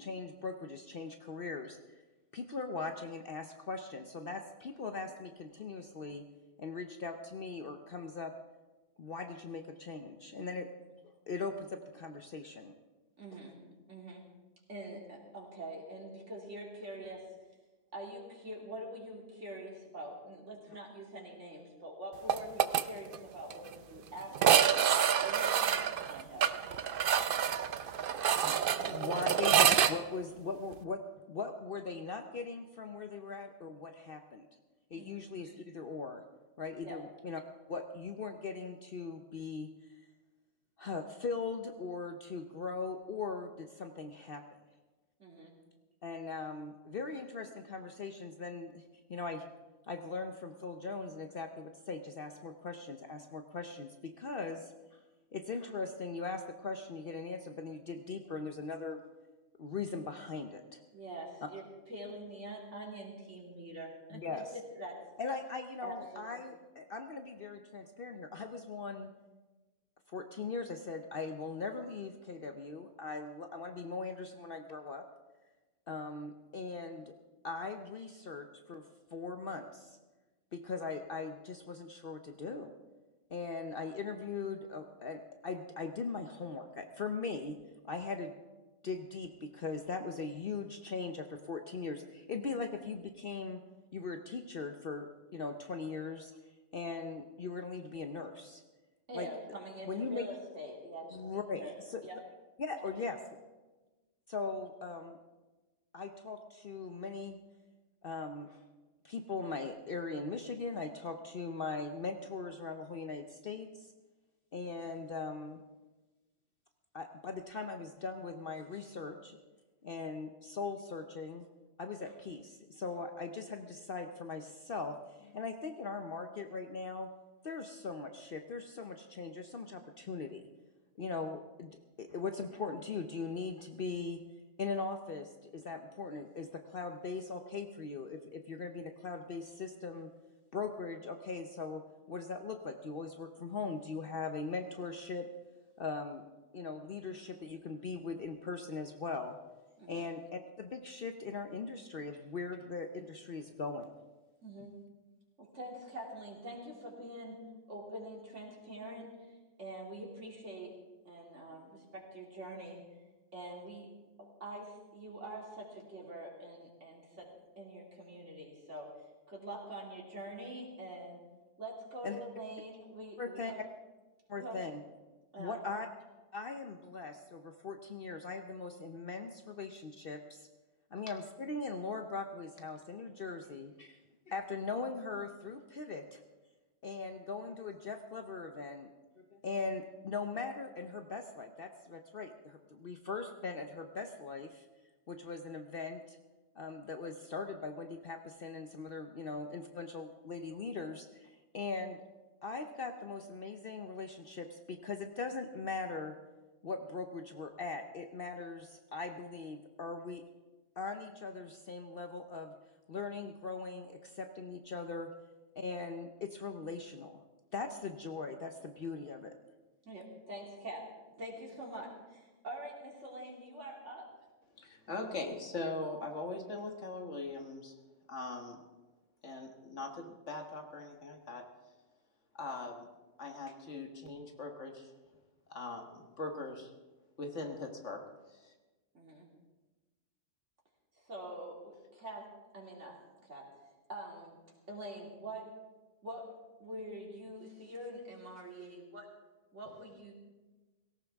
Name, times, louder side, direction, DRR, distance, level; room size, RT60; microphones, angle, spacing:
voice 1, 0.0-1.8 2.3-6.2 6.6-8.3 9.0-10.7 11.3-12.7 28.4-31.0 31.3-34.5 34.9-36.2 36.6-37.4 37.7-39.7 40.8-44.4 46.0-48.8 49.1-49.4 49.9-55.0 55.3-59.0 59.6-60.8 64.1-64.4 65.2-69.1 70.1-75.0 75.9-77.1 77.4-78.8 79.1-80.0 80.5-82.7 83.3-87.6 87.8-88.3 88.8-93.6 93.9-96.3 96.7-98.6 99.1-99.3 99.8-100.3 101.1-102.0 102.6-103.2 104.3-105.2 105.9-107.4 108.0-108.6 109.0-113.9 114.5-115.6 116.9-119.4 119.8-121.4 121.8-127.1 127.4-130.4 131.0-134.2 134.6-140.1 140.5-141.8 142.1-145.3 145.8-146.2 146.5-149.4 149.9-153.9 172.0-172.2 173.2-173.5 174.3-174.8 175.4-175.9 176.3-180.5 180.9-184.0 184.3-186.2 186.8-188.9 189.2-194.7 195.1-196.2 196.5-202.0 202.4-206.2 206.6-210.2 210.8-212.5 212.9-215.1 215.6-217.2 217.5-219.3, left 4 dB, 55° left, 6 dB, 0.9 m, -40 dB
voice 2, 13.2-13.6 13.9-14.2 14.7-17.3 17.9-24.8 25.2-26.5 34.9-35.2 36.8-37.0 45.2-45.5 60.9-61.6 61.9-65.0 65.8-66.4 99.1-101.7 102.0-102.2 102.8-103.2 149.8-150.1 154.4-154.7 155.4-157.4 157.7-159.1 159.6-160.8 161.0-162.8 163.3-163.9 164.2-167.3 167.6-168.9 169.3-171.2 171.6-173.6 174.4-174.6 175.3-175.7 219.8-224.1 238.9-239.3 241.0-242.3 242.5-243.5 243.9-244.4 244.7-245.5 246.0-246.3 246.6-249.1 249.5-250.1, right 1 dB, 70° right, -1 dB, 3.1 m, -45 dB
sound 1, 22.3-22.8 23.1-23.2 23.5-23.6 24.3-29.9, right 8 dB, 55° right, 0.7 m, -27 dB
voice 3, 224.6-227.7 228.1-228.6 229.2-231.4 232.3-232.9 233.2-234.9 235.5-236.7 237.2-238.0 238.3-238.5, left 3 dB, 70° left, 4 dB, 1.8 m, -41 dB
18.0 x 17.5 x 3.5 m, 1.2 s
omnidirectional pair, 1.3 m